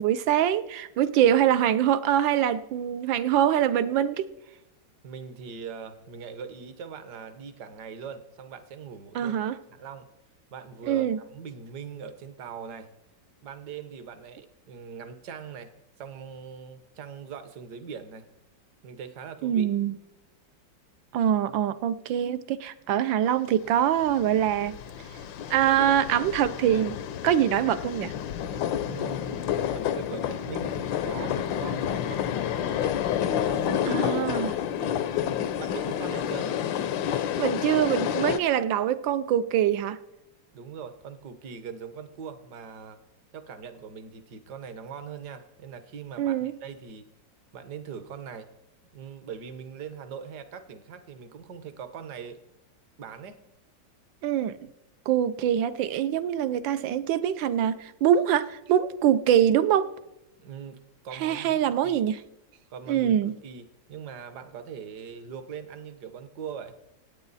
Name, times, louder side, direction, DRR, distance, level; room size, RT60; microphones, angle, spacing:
voice 1, 0.0-4.3 9.1-9.6 10.9-11.2 19.4-19.9 21.1-24.7 25.5-27.0 27.2-28.1 33.9-34.5 37.4-40.0 46.2-46.5 54.2-54.6 55.1-59.9 61.2-62.2 62.9-63.3, right 10 dB, 85° right, 13 dB, 1.5 m, -24 dB
voice 2, 5.0-9.3 9.7-10.1 10.5-12.9 13.4-18.3 18.8-19.7 28.8-32.9 33.3-34.5 34.8-36.6 40.5-43.0 43.3-47.1 47.5-48.5 48.9-52.4 53.0-53.4 60.4-60.8 61.0-62.1 62.7-66.7, right 6 dB, 65° right, 10 dB, 1.6 m, -41 dB
sound 1, 24.0-38.4, left 9 dB, 85° left, 1.4 m, -29 dB
26.0 x 9.0 x 4.1 m, 0.90 s
omnidirectional pair, 2.0 m